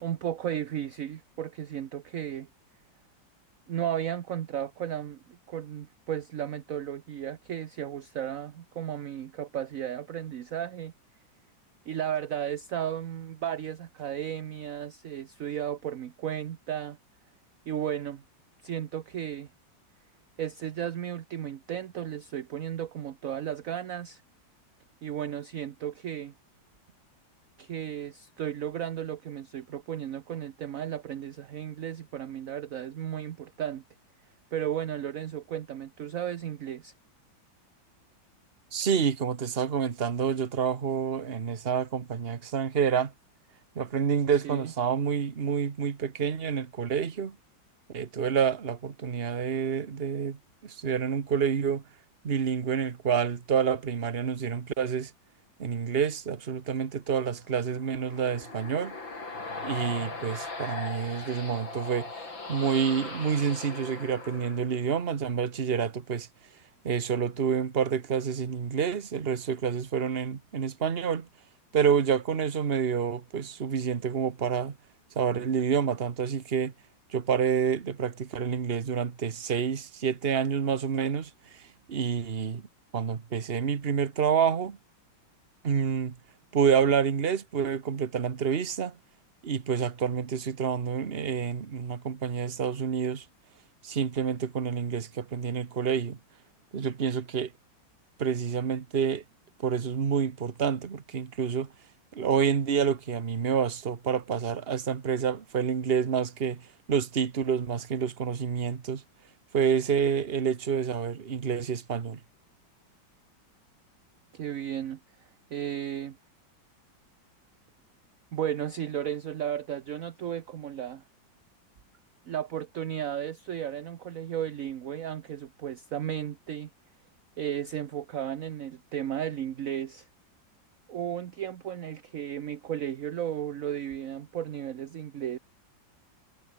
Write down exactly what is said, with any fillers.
un poco difícil porque siento que no había encontrado con la, con, pues, la metodología que se ajustara como a mi capacidad de aprendizaje. Y la verdad he estado en varias academias, he estudiado por mi cuenta y bueno, siento que este ya es mi último intento, le estoy poniendo como todas las ganas y bueno, siento que, que estoy logrando lo que me estoy proponiendo con el tema del aprendizaje de inglés y para mí la verdad es muy importante. Pero bueno, Lorenzo, cuéntame, ¿tú sabes inglés? Sí, como te estaba comentando, yo trabajo en esa compañía extranjera. Yo aprendí inglés cuando Sí, estaba muy, muy, muy pequeño en el colegio. Eh, tuve la, la oportunidad de, de estudiar en un colegio bilingüe en el cual toda la primaria nos dieron clases en inglés, absolutamente todas las clases menos la de español. Y pues para mí desde ese momento fue muy, muy sencillo seguir aprendiendo el idioma. Ya en bachillerato pues eh, solo tuve un par de clases en inglés, el resto de clases fueron en, en español, pero ya con eso me dio pues suficiente como para saber el idioma, tanto así que yo paré de, de practicar el inglés durante seis siete años más o menos y cuando empecé mi primer trabajo, Mm, pude hablar inglés, pude completar la entrevista y pues actualmente estoy trabajando en, en una compañía de Estados Unidos simplemente con el inglés que aprendí en el colegio. Entonces yo pienso que precisamente por eso es muy importante, porque incluso hoy en día lo que a mí me bastó para pasar a esta empresa fue el inglés más que los títulos, más que los conocimientos, fue ese el hecho de saber inglés y español. qué bien. Eh, bueno, sí, Lorenzo, la verdad yo no tuve como la, la oportunidad de estudiar en un colegio bilingüe, aunque supuestamente eh, se enfocaban en el tema del inglés. Hubo un tiempo en el que mi colegio lo, lo dividían por niveles de inglés.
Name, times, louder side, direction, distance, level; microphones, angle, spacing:
voice 1, 0.0-2.5 3.7-10.9 11.9-17.0 17.7-18.2 18.6-19.5 20.4-24.2 25.0-26.3 27.6-33.8 34.5-36.9 44.4-44.7 114.3-116.2 118.3-121.0 122.3-126.7 127.4-130.1 130.9-135.4, right 10 dB, 55° right, 1.1 m, -34 dB
voice 2, 38.7-43.1 43.7-47.4 47.9-51.8 52.2-55.1 55.6-59.0 59.6-62.1 62.5-66.3 66.8-71.3 71.7-74.8 75.1-76.7 77.1-81.6 81.9-82.6 82.9-84.8 85.6-86.2 86.5-89.0 89.4-93.2 93.8-96.2 96.7-97.5 98.2-99.2 99.6-101.7 102.1-109.0 109.5-112.2, right 7 dB, 35° right, 1.3 m, -28 dB
sound 1, 57.7-65.2, left 3 dB, 80° left, 5.9 m, -39 dB
omnidirectional pair, 2.1 m